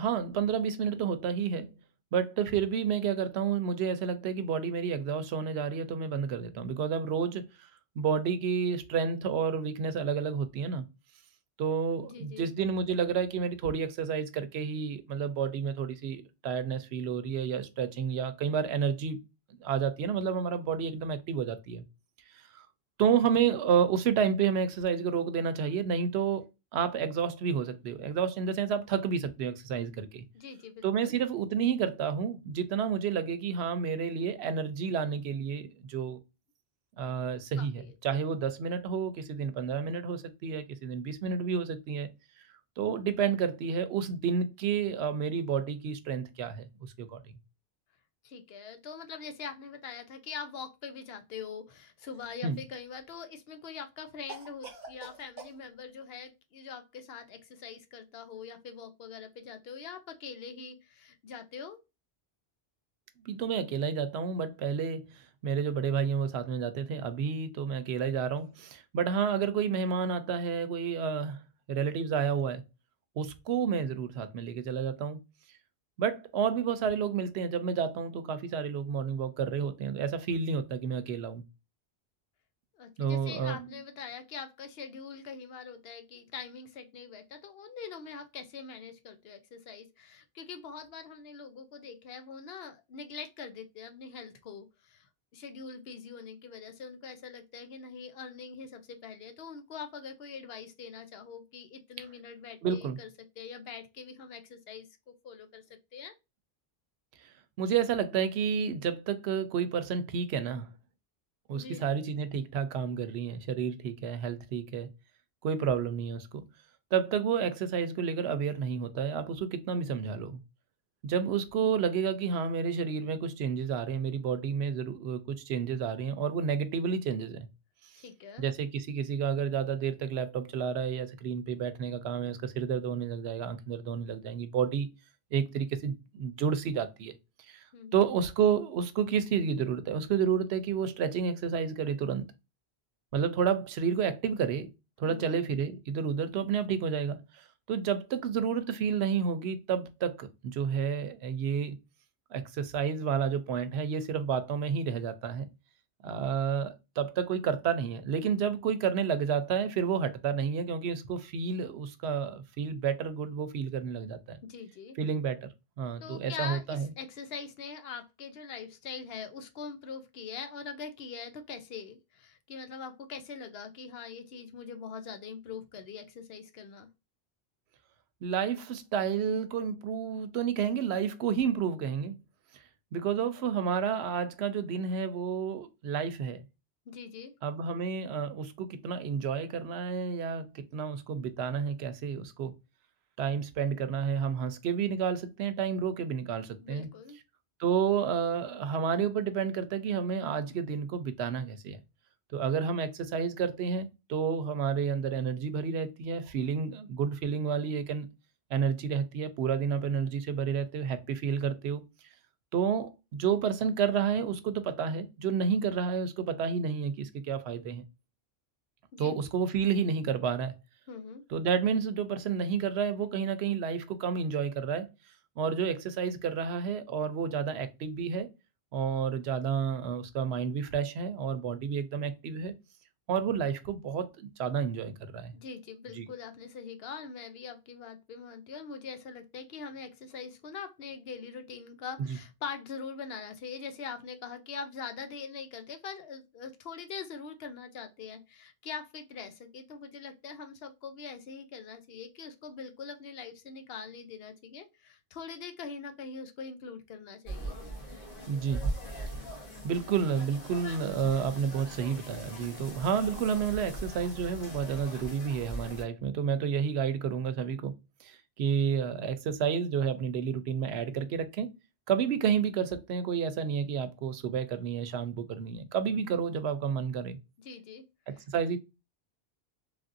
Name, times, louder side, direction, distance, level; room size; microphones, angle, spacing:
voice 1, 0.0-1.7 2.1-7.4 8.0-10.9 11.6-19.2 19.6-21.8 22.5-22.7 23.0-30.2 30.8-36.2 37.0-42.1 42.8-47.2 52.4-52.6 63.2-71.4 71.7-72.6 73.2-75.2 76.0-81.4 83.0-83.6 102.6-103.0 107.2-107.3 107.6-110.7 111.5-114.9 115.4-116.4 116.9-120.4 121.0-127.5 128.4-134.9 135.3-137.1 137.5-137.6 137.9-142.2 143.1-144.7 145.0-151.8 152.3-155.5 156.0-164.4 165.0-165.5 165.8-166.9 178.2-182.2 182.9-186.4 187.4-192.5 193.2-196.9 197.6-201.8 202.3-208.1 208.5-211.8 212.5-217.8 219.0-220.5 221.3-224.9 225.4-228.3 228.7-232.5 233.1-235.3 235.9-236.1 242.1-242.2 258.3-258.6 259.6-267.7 268.0-271.5 271.9-277.2 278.1-278.6, right 7 dB, 85° right, 0.8 m, -30 dB
voice 2, 12.0-12.5 30.3-31.1 37.6-37.9 48.2-61.8 82.7-103.1 103.4-106.1 111.5-111.9 128.0-128.5 137.7-138.0 145.0-145.4 164.5-165.0 166.0-176.9 186.9-187.3 196.6-197.2 218.9-219.2 220.9-221.2 235.3-257.6 277.4-277.8 278.1-278.2, left 6 dB, 75° left, 0.8 m, -43 dB
Cough, 52.0-52.8 54.3-55.6, right 4 dB, 55° right, 1.0 m, -46 dB
sound 1, 257.3-265.8, right 1 dB, 60° left, 1.5 m, -40 dB
3.3 x 2.5 x 2.5 m
omnidirectional pair, 1.1 m